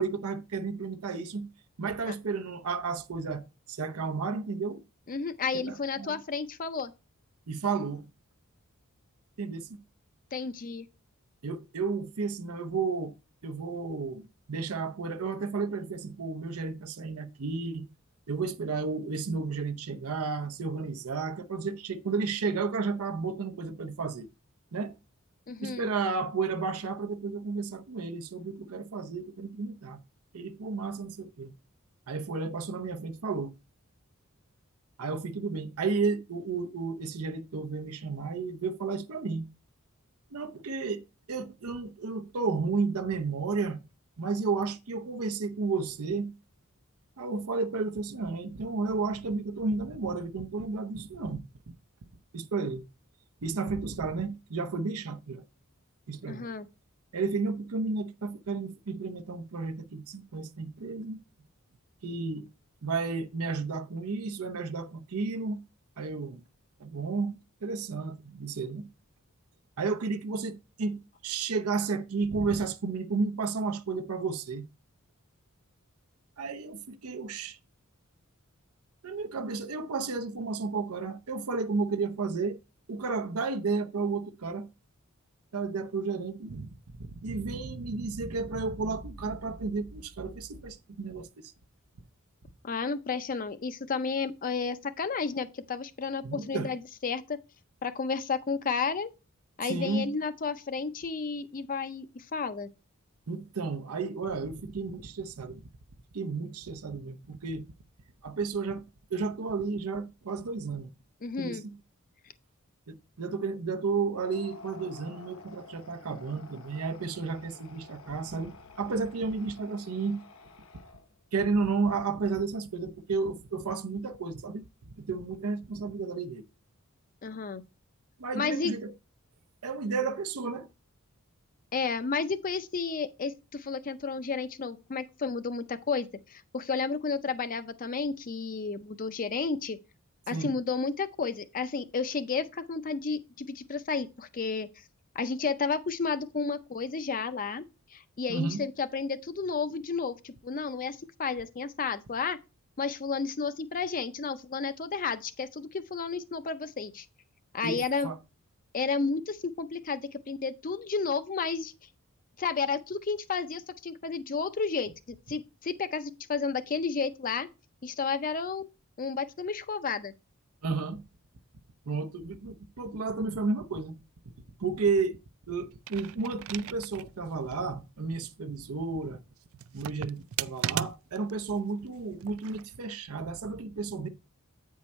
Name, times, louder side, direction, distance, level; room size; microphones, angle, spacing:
voice 1, 0.0-1.5 1.8-4.8 5.5-6.2 7.5-8.1 9.4-9.8 11.4-13.1 13.4-17.9 18.3-24.3 24.7-25.0 25.6-30.0 30.3-31.5 32.1-33.5 35.0-39.5 40.3-43.8 44.2-46.3 47.2-51.4 52.3-52.8 53.4-55.4 56.1-56.5 57.1-61.2 62.0-62.5 62.8-65.6 66.0-66.4 66.8-68.9 69.8-74.7 76.4-77.6 79.0-82.6 82.9-84.7 85.5-91.3 96.2-96.7 99.6-100.1 103.3-105.6 106.1-107.7 108.2-108.8 109.1-110.9 111.4-111.7 112.9-120.2 121.3-126.4 128.2-128.9 129.6-130.7 140.3-140.5 148.3-148.6 157.6-158.2 170.6-171.0 171.9-174.0 174.6-175.2 175.5-179.2 179.7-184.1, right 4 dB, 90° right, 0.7 m, -32 dB
voice 2, 5.1-6.9 10.3-10.9 25.5-25.9 56.3-56.7 92.6-97.4 97.8-99.1 99.6-102.7 111.2-111.6 127.2-127.6 128.3-128.7 131.7-139.8 140.3-144.7 145.2-147.6 147.9-152.4 152.8-157.0 157.5-158.1 158.7-161.7 162.4-167.5 167.8-168.7 169.0-170.1, left 5 dB, 40° left, 0.5 m, -32 dB
sound 1, 114.1-121.3, left 3 dB, 70° left, 1.0 m, -51 dB
sound 2, 175.7-177.1 177.5-177.6 179.5-181.3 182.2-182.7, right 11 dB, 65° right, 0.3 m, -36 dB
8.5 x 4.7 x 4.2 m
head